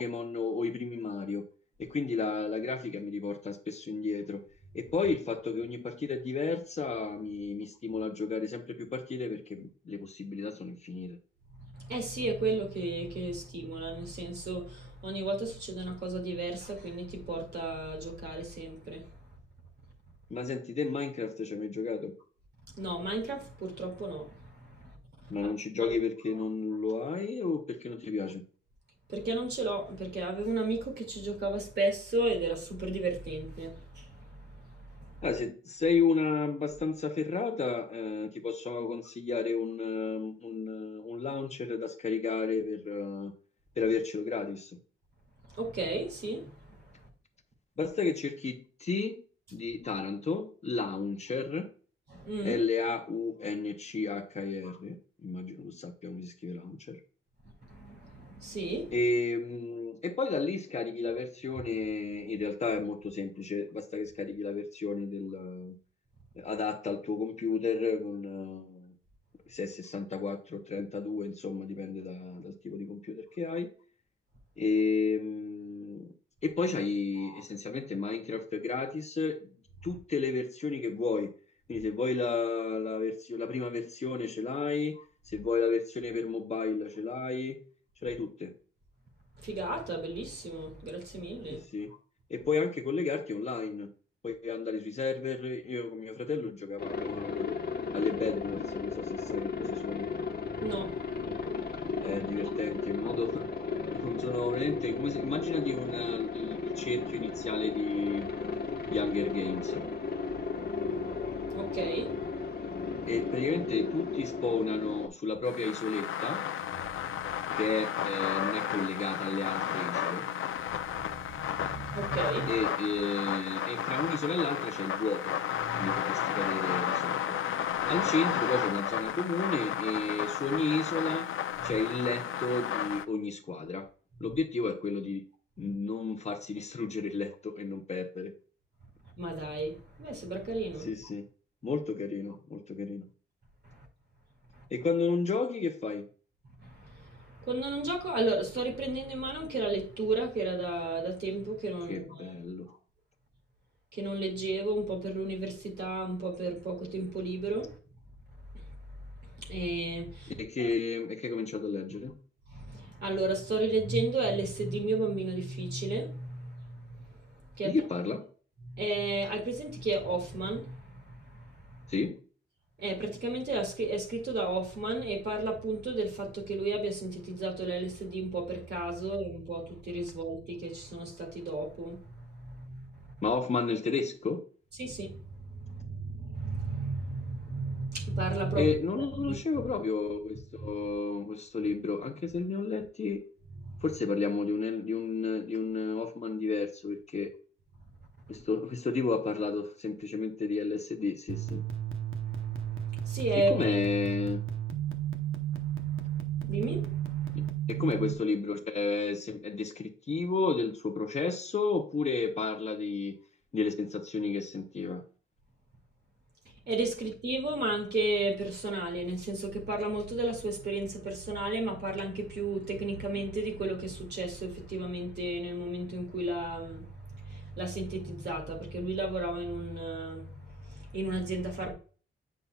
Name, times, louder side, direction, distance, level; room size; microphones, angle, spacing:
voice 1, 0.0-1.5 1.8-4.4 4.7-11.2 20.3-22.1 25.3-28.4 35.2-43.3 43.8-44.8 47.8-49.2 49.5-51.7 52.4-55.0 55.2-57.0 58.9-65.8 66.4-68.9 69.5-73.7 74.6-76.1 76.4-79.4 79.8-81.3 81.7-85.0 85.3-87.6 88.0-88.5 91.5-91.9 92.3-93.9 94.2-97.5 97.9-100.1 102.0-103.5 103.9-108.3 108.9-109.9 113.1-116.4 117.6-120.3 122.5-125.3 125.8-127.4 127.9-131.3 131.6-133.9 134.2-135.2 135.6-138.3 140.8-141.2 141.6-143.1 144.7-146.1 151.9-152.7 160.4-162.2 167.6-168.3 171.9-172.2 183.2-184.5 188.6-193.2 193.8-197.3 198.3-201.6 203.3-204.4 207.3-213.2 213.5-215.0, left 4 dB, 35° left, 0.6 m, -32 dB
voice 2, 11.7-19.1 22.8-25.0 25.2-25.5 25.8-25.9 26.8-26.9 29.1-34.6 34.9-35.1 45.5-46.8 52.1-52.6 54.6-54.7 57.7-58.9 77.2-77.4 89.4-91.6 100.6-101.0 101.8-101.9 102.4-102.6 108.8-109.0 110.8-112.3 117.2-117.3 121.0-122.6 125.6-126.0 139.2-140.9 143.7-143.8 146.6-152.3 153.9-157.7 158.5-158.6 159.4-160.3 162.5-167.0 167.5-167.8 168.6-171.8 172.8-183.3 184.8-188.7 189.2-189.6 190.6-190.7 193.7-193.8 202.4-202.5 203.0-203.7 206.0-206.1 206.4-207.5 216.7-231.7, right 2 dB, 55° right, 2.2 m, -34 dB
Aircraft, 96.8-115.1, left 5 dB, 50° left, 1.1 m, -35 dB
sound 1, 115.5-133.0, left 10 dB, 80° left, 0.5 m, -33 dB
sound 2, 201.3-208.1, right 11 dB, 85° right, 0.9 m, -33 dB
8.3 x 5.6 x 2.3 m
wide cardioid pair, 165°, 20 cm